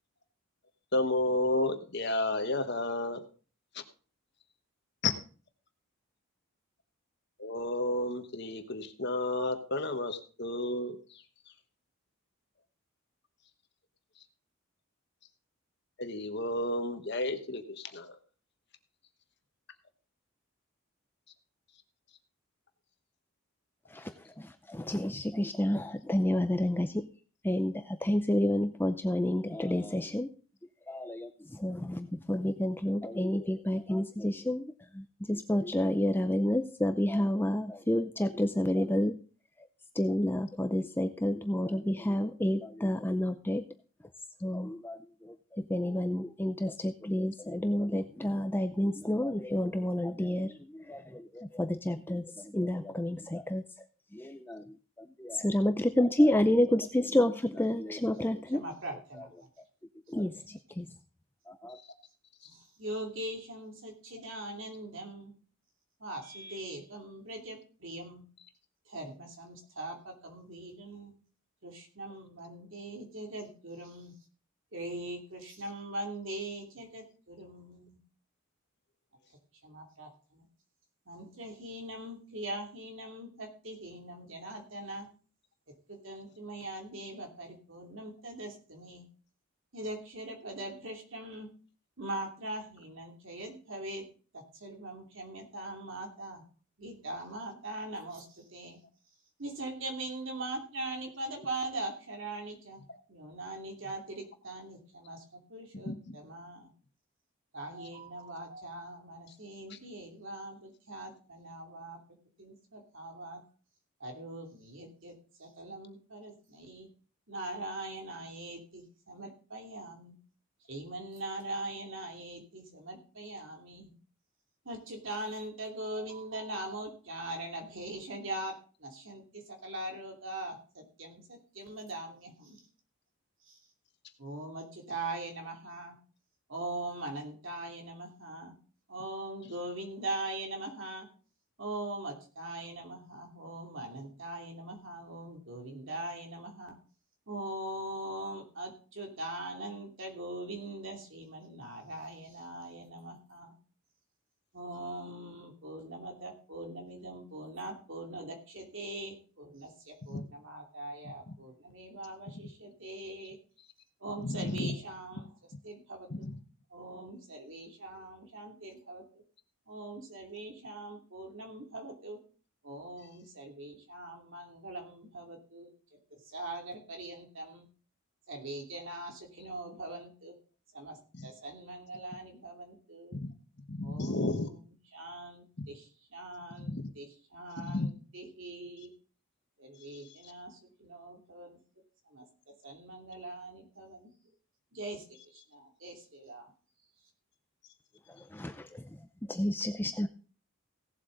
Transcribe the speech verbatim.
तमोऽध्यायः। ओम श्रीकृष्णार्पणमस्तु। हरि ओम। जय Shri Krishna. Jai Shri Krishna. Dhanyawad Rangaji, and uh, thanks everyone for joining today's session. So before we conclude, any feedback, any suggestion, uh, just for uh, your awareness, uh, we have a uh, few chapters available still uh, for this cycle. Tomorrow we have eight uh, unopted. So if anyone interested, please uh, do let uh, the admins know if you want to volunteer for the chapters in the upcoming cycles. So Ramatilakam ji, are you in a good space to offer the Kshama Prarthana? Yes ji, please. Yogesham Sachidanandam Vasudevam Brajapriyam Dharma Samsthapakam Veeram Krishnam Vande Jagadgurum Shri Krishnam Vande Jagadgurum. Kshama Prarthana. Mantrahinam Kriyahinam Bhaktihinam Janatana Yatkutantu Maya Deva Paripurnam Tadastumi Yadaksharapadabhrashtam Matrahinam Chayad Bhavet Tatsarvam Kshamyatam Mata Gita Mata Namostute Nisargabindu Matrani Padapada Aksharani Cha Yunani Jatiriktani Kshamasva Purushottama Kayena Vacha Manasendriyarva Buddhyatmana Va Prakritin Svabhavat Karomi Yadyat Sakalam Parasmai Narayanayeeti Samarpayami Srimanarayanayeti Samarpayami Achyutananda Govinda Namocharana Bheshajat Nashyanti Sakalaroga Satyam Satyam Vadamyaham. Om Achyutaya Namaha. Om Anantaya Namaha. Om Govindaya Namaha. Om Achyutaya Namaha. Om Anantaya Namaha. Om Govindaya Namaha. Om Achyutananda Govinda Srimanarayanaya Namaha. Om Purnamada Purnamidam Purnat Purnadakshate Purnasya Purnamadaya Purnameva Vashishyate. Om Sarvesham Swastir Bhavatu. Om Sarvesham Shantir Bhavatu. Om Sarvesham Purnam Bhavatu. Om Sarvesham Mangalam Bhavatu. Chatussagar Paryantam Sarve Jana Sukhino Bhavantu. Samasta Sanmangalani Bhavantu. Om Shanti Shanti Shanti. Sarve Jana Sukhino Bhavantu. Samasta Sanmangalani Bhavantu. Jai Shri Krishna. Jai Shri Ram. Jai Shri Krishna.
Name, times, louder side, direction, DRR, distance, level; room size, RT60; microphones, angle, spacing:
voice 1, 0.9-3.3 3.7-3.8 5.0-5.1 7.4-11.0 16.0-18.2 105.9-106.2 160.1-160.2 164.2-164.7 166.1-166.4 181.2-181.3 183.2-183.3 183.7-184.5 185.6-185.7 186.6-186.9 187.6-187.9, left 2 dB, 50° left, 8 dB, 1.3 m, -32 dB
voice 2, 24.4-27.1 27.4-30.3 30.9-39.2 40.0-43.6 44.4-45.0 45.2-53.6 54.1-54.6 55.2-58.6 60.1-60.9 61.5-61.8 198.3-198.7 199.3-200.1, left 1 dB, 10° left, 8 dB, 0.5 m, -30 dB
voice 3, 58.5-59.5 60.2-60.3 62.4-65.3 66.0-68.2 68.9-71.1 71.6-74.1 74.7-78.0 79.6-80.4 81.1-85.1 85.9-89.0 89.7-91.5 92.0-94.0 94.3-96.4 96.8-98.8 99.4-105.2 105.5-106.7 107.5-112.0 112.4-113.4 114.0-116.9 117.3-120.2 120.7-123.9 124.6-132.6 133.5-133.6 134.2-135.9 136.5-138.5 138.9-141.1 141.6-146.7 147.3-153.5 154.5-163.4 164.0-165.3 165.6-166.2 166.7-169.0 169.7-172.2 172.6-177.7 178.3-180.4 180.7-181.0 181.2-183.2 183.8-184.6 184.9-186.7 187.0-188.9 189.6-191.6 192.1-194.1 194.7-195.0 195.3-196.5, right 1 dB, 65° right, 2 dB, 2.8 m, -41 dB
17.0 x 7.7 x 3.9 m, 0.39 s
head